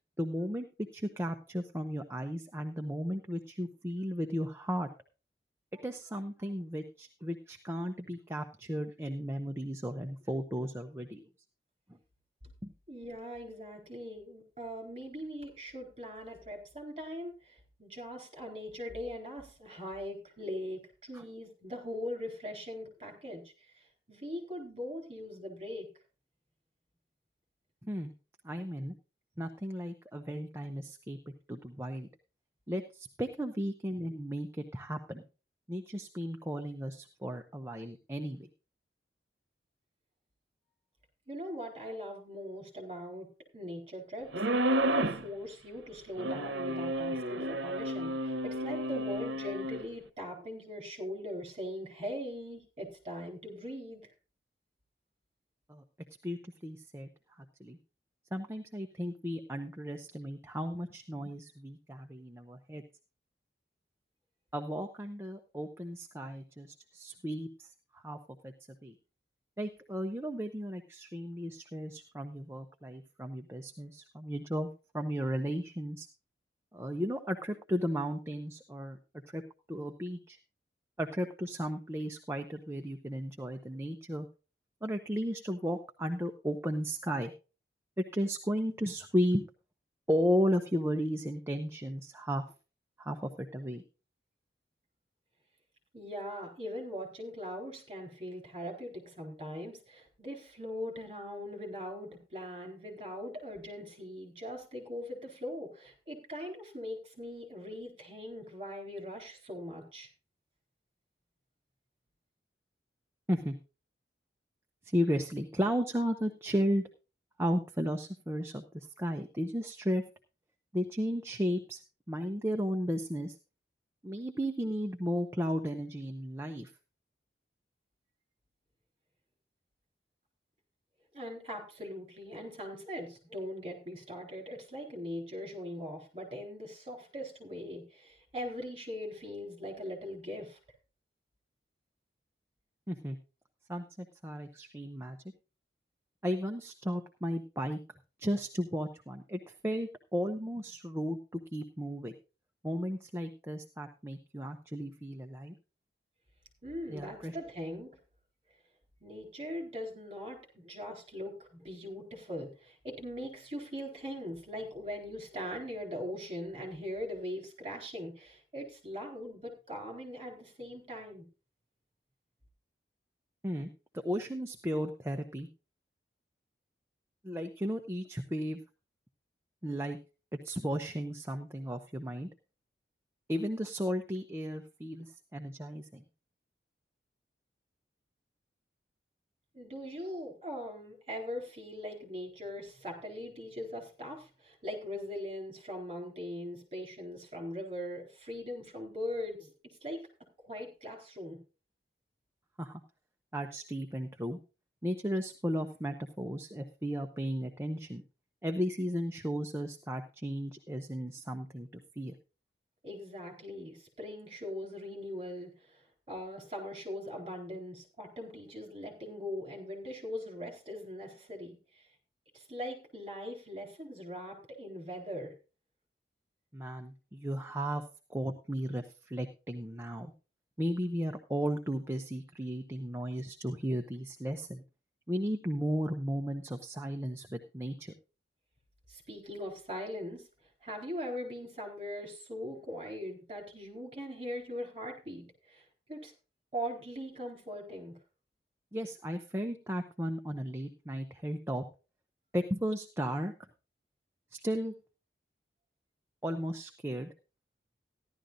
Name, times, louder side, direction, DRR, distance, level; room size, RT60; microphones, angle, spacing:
voice 1, 0.2-0.7 0.9-4.9 5.7-11.2 12.6-12.7 21.1-21.2 27.8-28.1 28.4-28.9 29.4-31.2 31.5-32.1 32.7-35.2 35.7-38.5 55.7-55.8 56.2-57.8 58.3-62.8 64.5-68.2 68.4-68.5 68.8-69.0 69.6-74.7 74.9-76.1 76.7-79.0 79.3-79.4 79.7-80.4 81.0-84.3 84.8-87.3 88.1-89.4 90.1-92.4 93.0-93.8 113.3-113.6 114.8-116.8 117.4-120.0 120.7-121.8 122.1-123.4 124.0-126.7 142.9-143.2 143.7-145.2 146.2-147.8 148.2-152.1 152.6-155.5 156.9-157.4 173.4-173.7 173.9-175.5 177.2-178.6 179.6-180.0 180.4-182.3 183.3-186.0 202.6-202.8 203.3-204.4 204.8-208.0 208.4-212.2 226.5-227.8 228.1-230.1 230.6-234.6 235.1-237.9 248.7-251.6 252.3-253.3 254.3-254.7 256.2-257.1, equal, 15° right, 4 dB, 0.7 m, -34 dB
voice 2, 12.9-23.4 24.1-25.9 41.3-43.3 43.5-44.3 44.9-54.0 95.9-110.1 131.1-140.6 156.6-157.9 159.0-171.3 189.5-199.5 199.8-200.0 200.5-201.4 212.8-221.9 222.3-225.3 238.9-240.2 240.6-246.1 246.5-247.9, equal, 30° right, 2 dB, 4.0 m, -41 dB
sound 1, 44.3-45.3 46.2-49.8, right 1 dB, 90° right, 0.9 m, -31 dB
15.5 x 11.5 x 2.6 m, 0.33 s
head